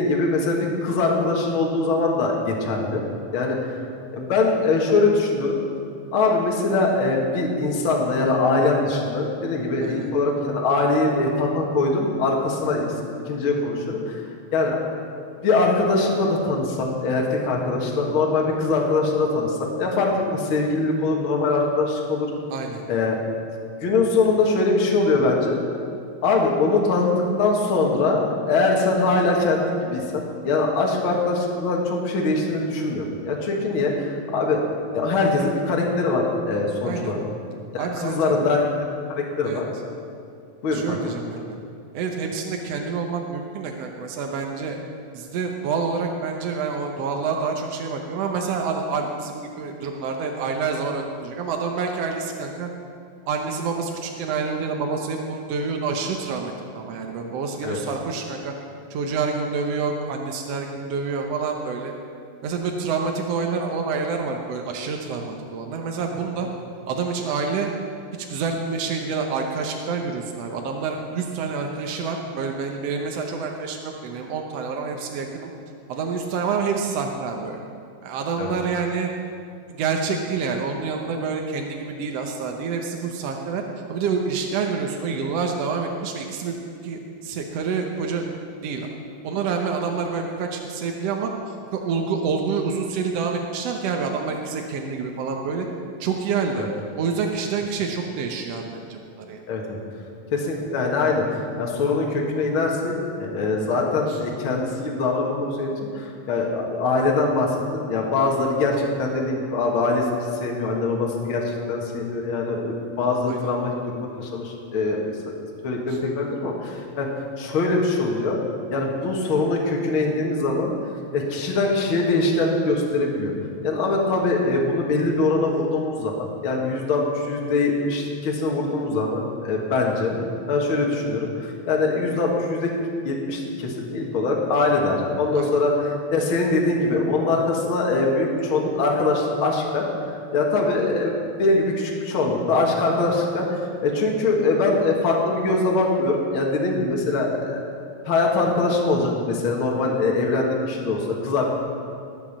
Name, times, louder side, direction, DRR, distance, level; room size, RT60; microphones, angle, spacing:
voice 1, 0.0-3.0 3.3-3.7 4.1-5.6 6.1-12.9 13.3-14.2 14.5-14.8 15.4-22.3 22.9-23.2 23.8-25.6 26.2-34.6 34.9-37.3 37.7-39.6 40.6-41.0 57.6-57.8 78.4-78.5 96.6-96.7 99.5-99.6 100.3-115.3 115.6-117.1 117.4-118.4 118.7-120.7 121.1-123.3 123.6-130.2 130.5-132.7 133.0-147.6 148.1-151.5, left 3 dB, 45° left, -1 dB, 1.9 m, -22 dB
voice 2, 9.8-10.1 22.5-22.8 36.8-37.1 37.8-38.4 39.4-39.6 40.7-41.4 41.9-44.8 45.1-52.7 53.3-58.5 58.9-61.9 62.4-66.5 66.9-67.7 68.3-75.5 75.9-77.6 78.0-79.1 79.7-86.6 86.8-88.3 88.6-88.9 89.2-95.7 96.0-96.7 97.0-99.4 104.1-104.2 113.3-113.5 115.9-116.0 135.3-135.5, right 5 dB, 75° right, 2 dB, 1.5 m, -27 dB
19.5 x 7.2 x 7.3 m, 2.4 s
omnidirectional pair, 4.2 m